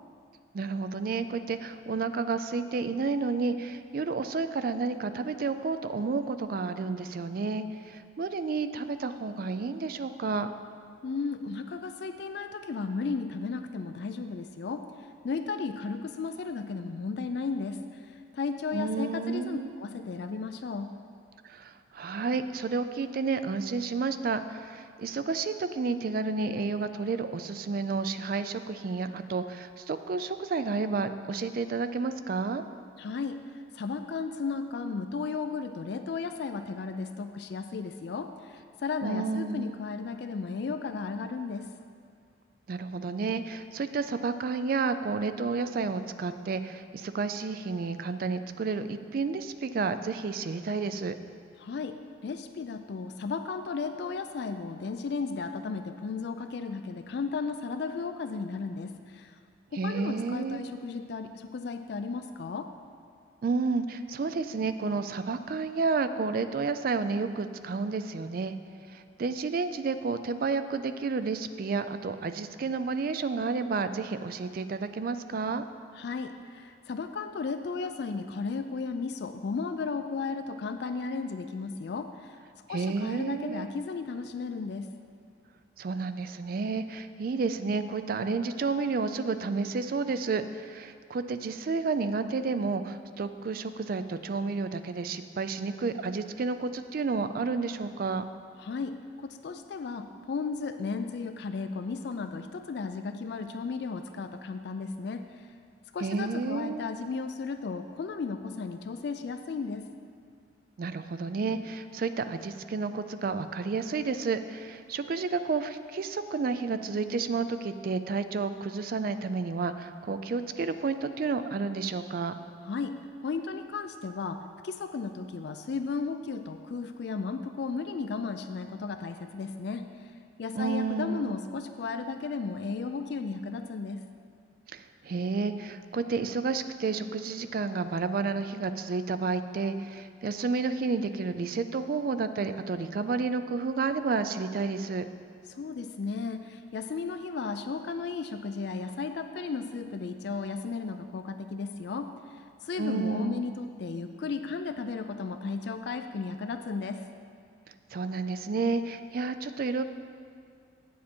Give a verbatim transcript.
なるほどね。こうやってお腹が空いていないのに、夜遅いから何か食べておこうと思うことがあるんですよね。無理に食べた方がいいんでしょうか？うーん、お腹が空いていないときは無理に食べなくても大丈夫ですよ。抜いたり軽く済ませるだけでも問題ないんです。体調うーや生活リズムに合わせん。て選びましょう。はい、それを聞いてね、安心しました。忙しい時に手軽に栄養が取れるおすすめの市販食品や、あとストック食材があれば教えていただけますか？はい。サバ缶、ツナ缶、無糖ヨーグルト、冷凍野菜は手軽でストックしやすいですよ。サラうーダやスープにん、加えるだけでも栄養価が上がるんです。なるほどね。そういったサバ缶やこう冷凍野菜を使って忙しい日に簡単に作れる一品レシピがぜひ知りたいです。はい。レシピだと、サバ缶と冷凍野菜を電子レンジで温めてポン酢をかけるだけで簡単なサラダ風おかずになるんです。へ他にも使いたいえ。食事ってあり食材ってありますか？うん、そうですね。このサバ缶やこう冷凍野菜をね、よく使うんですよね。電子レンジでこう手早くできるレシピや、あと味付けのバリエーションがあれば、ぜひ教えていただけますか？はい。サバ缶と冷凍野菜にカレー粉や味噌、ごま油を加えると簡単にアレンジできますよ。少へし変えるだけで飽きえ、ずに楽しめるんです。そうなんですね。いいですね。こういったアレンジ調味料をすぐ試せそうです。こうやって自炊が苦手でも、ストック食材と調味料だけで失敗しにくい味付けのコツっていうのはあるんでしょうか？はい。コツとしては、ポン酢、めんつゆ、カレー粉、味噌など一つで味が決まる調味料を使うと簡単ですね。少へしずつ加えてえ、味見をすると好みの濃さに調整しやすいんです。なるほどね。そういった味付けのコツが分かりやすいです。食事がこう不規則な日が続いてしまうときって、体調を崩さないためにはこう気をつけるポイントっていうのはあるんでしょうか？はい。ポイントに関しては、不規則な時は水分補給と空腹や満腹を無理に我慢しないことが大切ですね。野うー菜や果物をん。少し加えるだけでも栄養補給に役立つんです。へえ、こうやって忙しくて食事時間がバラバラの日が続いた場合って、休みの日にできるリセット方法だったり、あとリカバリーの工夫があれば知りたいです。そうですね。休みの日は消化のいい食事や野菜たっぷりのスープで胃腸を休めるのが効果的ですよ。水うー分を多めにとん、ってゆっくり噛んで食べることも体調回復に役立つんです。そうなんですね。いやー、ちょっといろ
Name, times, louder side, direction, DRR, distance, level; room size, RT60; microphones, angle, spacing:
voice 1, 0.5-10.5 18.7-19.7 21.4-32.6 39.0-39.8 42.7-51.2 59.7-60.6 63.4-68.5 68.9-75.6 82.7-83.7 85.8-98.3 106.0-106.9 110.8-122.4 130.6-131.4 134.7-145.1 152.8-153.5 157.9-159.8, right 4 dB, 45° right, 11 dB, 0.3 m, -31 dB
voice 2, 11.0-20.9 33.0-33.4 33.7-41.7 51.6-59.4 59.7-62.7 76.0-82.4 82.7-84.9 98.6-105.5 105.9-109.9 122.6-123.0 123.2-130.1 130.4-134.0 145.5-157.0, left 4 dB, 55° left, 8 dB, 0.3 m, -34 dB
8.3 x 7.4 x 4.4 m, 2.2 s
head